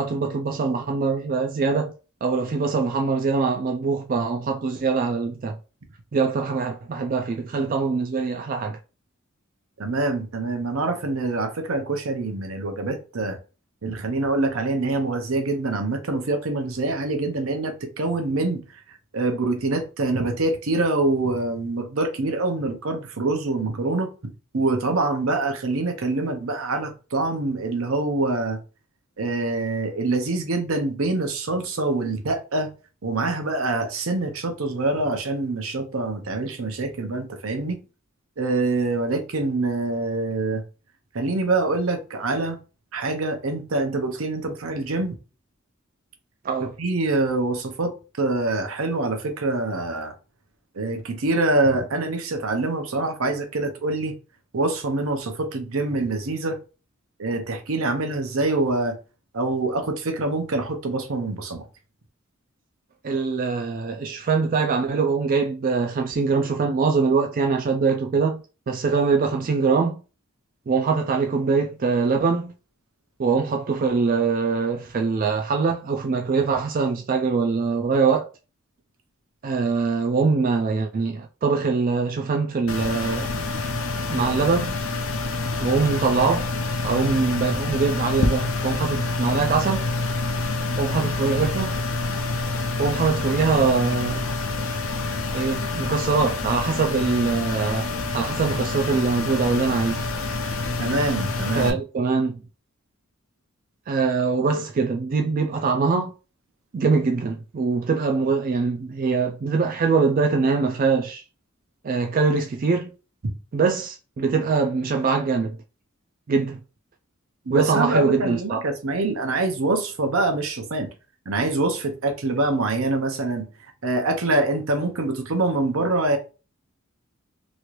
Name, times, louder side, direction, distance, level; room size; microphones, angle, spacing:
voice 1, 0.0-1.9 2.2-5.6 6.1-8.8 46.4-46.7 63.0-70.0 70.7-72.5 73.2-78.3 79.4-83.3 84.1-84.8 85.6-86.5 86.8-89.9 90.8-91.8 92.8-94.3 95.3-97.9 98.1-100.0 101.6-102.4 103.9-106.1 106.7-111.2 111.8-112.9 113.5-115.6 116.3-116.6 117.5-118.6, right 4 dB, 40° right, 0.3 m, -23 dB
voice 2, 9.8-13.4 13.8-18.6 19.1-24.1 24.5-28.6 29.2-32.7 33.0-37.8 38.4-40.6 41.1-42.6 42.9-45.2 46.8-50.1 50.7-54.2 54.5-56.6 57.2-59.0 59.3-61.7 100.8-101.8 113.2-113.3 117.5-120.9 121.3-123.5 123.8-126.2, right 2 dB, 85° right, 0.7 m, -25 dB
sound 1, 82.7-101.7, left 3 dB, 70° left, 0.5 m, -27 dB
3.0 x 2.5 x 3.0 m
head